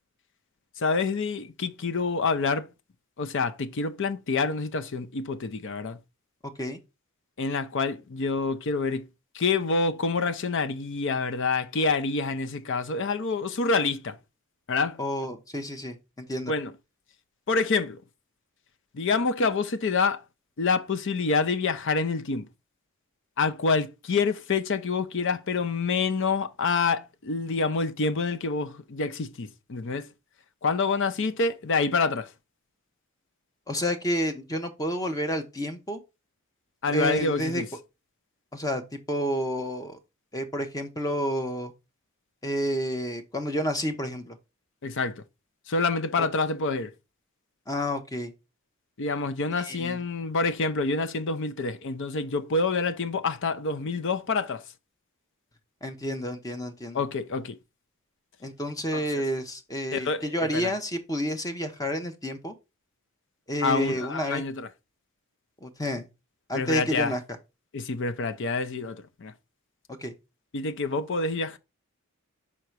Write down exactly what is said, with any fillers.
¿Sabes de qué quiero hablar? O sea, te quiero plantear una situación hipotética, ¿verdad? Ok, En la cual yo quiero ver qué vos, cómo reaccionarías, ¿verdad? ¿Qué harías en ese caso? Es algo surrealista, ¿verdad? oh, sí, sí, sí, entiendo. Bueno, por ejemplo, digamos que a vos se te da la posibilidad de viajar en el tiempo, a cualquier fecha que vos quieras, pero menos a, digamos, el tiempo en el que vos ya existís, ¿entendés? Cuando vos naciste, de ahí para atrás, O sea que yo no puedo volver al tiempo al lugar en el que eh, vos desde, existís. cu- o sea, tipo, eh, por ejemplo, eh, cuando yo nací, por ejemplo. Exacto. Solamente para O- atrás te puedo ir. ah, ok. Digamos, yo nací Y, en, por ejemplo, yo nací en dos mil tres, entonces yo puedo ver el tiempo hasta dos mil dos para atrás. entiendo, entiendo, entiendo. Ok, ok. Entonces, Entonces, te doy, eh, ¿qué yo espera, haría si pudiese viajar en el tiempo a un, eh, a una un año vez atrás. usted, Pero antes de que espérate yo a, nazca? y sí, pero espérate a decir otro. Mira. Ok, Viste que vos podés viajar.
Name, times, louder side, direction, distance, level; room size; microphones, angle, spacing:
voice 1, 0.8-2.7 3.2-6.0 7.4-9.1 9.3-14.2 14.7-15.0 16.5-16.7 17.5-18.0 18.9-20.2 20.6-22.5 23.4-30.1 30.6-32.3 36.8-37.7 44.8-45.2 45.7-46.9 49.0-54.6 56.9-57.6 58.9-59.0 59.9-60.7 63.6-64.7 66.5-67.1 67.7-69.3 70.5-71.6, left 4 dB, 55° left, 0.6 m, -27 dB
voice 2, 15.0-16.5 33.7-36.0 36.9-37.6 38.5-40.0 40.3-41.7 42.4-44.4 46.2-46.3 47.7-48.3 49.6-50.0 55.8-57.0 58.4-62.5 63.5-64.4 65.6-66.1 66.5-67.2 70.0-70.1, equal, 15° left, 0.8 m, -30 dB
5.7 x 3.8 x 4.5 m
head